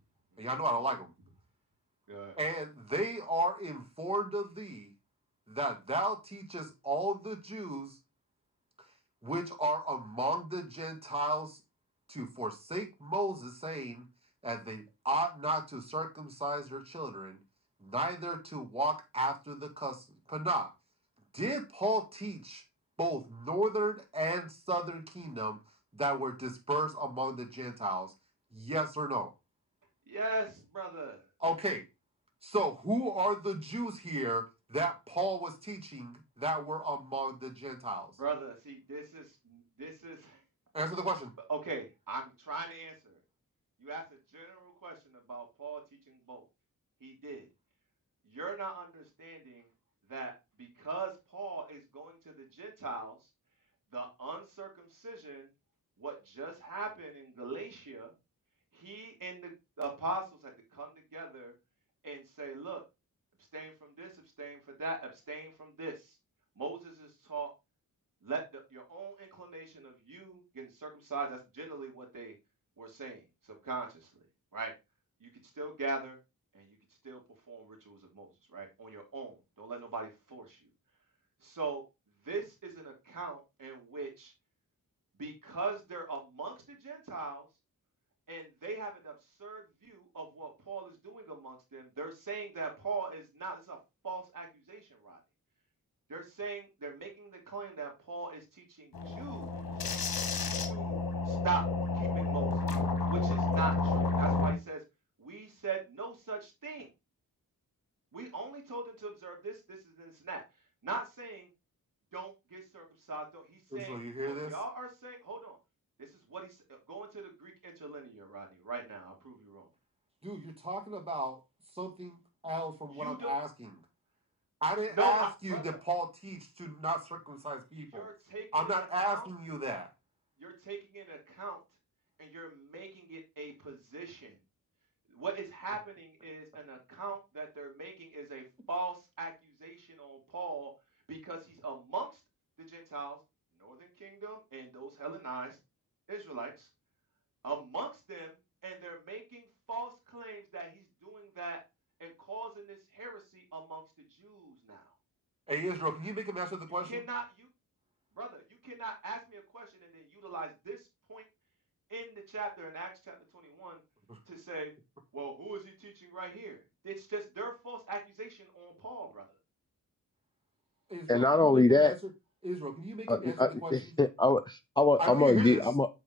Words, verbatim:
Y'all know I don't like them. And they are informed of thee, that thou teachest all the Jews which are among the Gentiles to forsake Moses, saying that they ought not to circumcise their children, neither to walk after the customs. But not. Did Paul teach both northern and southern kingdom that were dispersed among the Gentiles? Yes or no? Yes, brother. Okay. So who are the Jews here that Paul was teaching that were among the Gentiles? Brother, see, this is, this is... Answer the question. Okay, I'm trying to answer. You asked a general question about Paul teaching both. He did. You're not understanding that because Paul is going to the Gentiles, the uncircumcision, what just happened in Galatia, he and the apostles had to come together and say, look, abstain from this, abstain from that, abstain from this. Moses is taught, let the, your own inclination of you getting circumcised, that's generally what they were saying subconsciously, right? You can still gather and you can still perform rituals of Moses, right? On your own. Don't let nobody force you. So this is an account in which, because they're amongst the Gentiles, and they have an absurd view of what Paul is doing amongst them, they're saying that Paul is not, it's a false accusation, Rodney. They're saying, they're making the claim that Paul is teaching Jews to stop keeping Moses, which is not true. That's why he says, we said no such thing. We only told them to observe this, this, is this, and that. Not saying, don't get circumcised. Don't. He's saying, so you hear this? Y'all are saying, hold on. This is what he's going to the Greek interlinear, Rodney, right now. I'll prove you wrong. Dude, you're talking about something else from what you I'm don't. asking. I didn't no, ask I, you brother, did Paul teach to not circumcise people. I'm not asking account, you that. You're taking into account and you're making it a position. What is happening is an account that they're making is a false accusation on Paul because he's amongst the Gentiles, Northern Kingdom, and those Hellenized Israelites, amongst them, and they're making false claims that he's doing that and causing this heresy amongst the Jews now. Hey, Israel, can you make him answer the question? You cannot, you, brother, you cannot ask me a question and then utilize this point in the chapter in Acts chapter twenty-one to say, well, who is he teaching right here? It's just their false accusation on Paul, brother. Israel, and not only that, answer, Israel, can you make him answer uh, the question? I, I, I, I'm gonna get. I'm a,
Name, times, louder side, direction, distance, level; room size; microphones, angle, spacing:
voice 1, 0.4-1.1 2.4-4.9 5.5-8.0 9.2-11.6 12.1-14.0 14.4-17.4 17.8-20.7 21.3-22.6 23.0-25.6 25.9-28.1 28.5-29.3 31.4-31.8 32.4-34.4 34.7-38.1 40.7-41.3 113.7-114.5 120.2-121.4 121.8-123.5 124.6-125.6 125.9-128.1 128.5-129.9 155.5-157.0 164.1-164.2 170.9-172.0 172.4-173.9 175.0-175.7, right 1 dB, 15° right, 2.2 m, -34 dB
voice 2, 2.1-2.4 30.1-31.2 38.2-40.4 41.5-43.2 43.8-44.0 44.3-45.8 46.1-46.4 47.0-47.5 48.3-49.7 50.1-50.3 50.6-53.2 53.9-55.5 56.0-58.1 58.7-59.5 59.8-61.5 62.0-62.8 63.5-66.1 66.6-67.5 68.2-72.3 72.8-74.1 74.5-74.7 75.2-75.3 75.5-76.2 76.5-76.8 77.0-77.2 77.5-80.6 81.4-81.8 82.2-84.3 85.2-87.5 88.3-89.1 89.4-93.8 94.0-95.2 96.1-99.6 100.6-101.0 101.2-101.6 101.9-102.7 103.1-104.8 105.2-106.9 108.1-110.4 110.8-111.5 112.1-115.6 116.3-119.7 122.9-123.3 124.9-125.8 127.9-129.3 130.4-131.6 132.2-134.4 135.1-140.7 141.1-142.2 142.7-143.2 143.6-145.6 146.1-146.7 147.4-148.3 148.6-151.6 152.0-153.8 154.2-154.9 156.8-157.5 158.2-161.2 161.9-163.8 164.3-164.7 165.1-166.6 166.8-169.2, right 3 dB, 65° right, 3.1 m, -41 dB
sound 1, 98.9-104.5, left 3 dB, 80° left, 1.5 m, -31 dB
voice 3, 171.1-172.0 173.1-175.9, left 2 dB, 15° left, 0.4 m, -25 dB
8.4 x 4.3 x 3.9 m
wide cardioid pair, 70°, 36 cm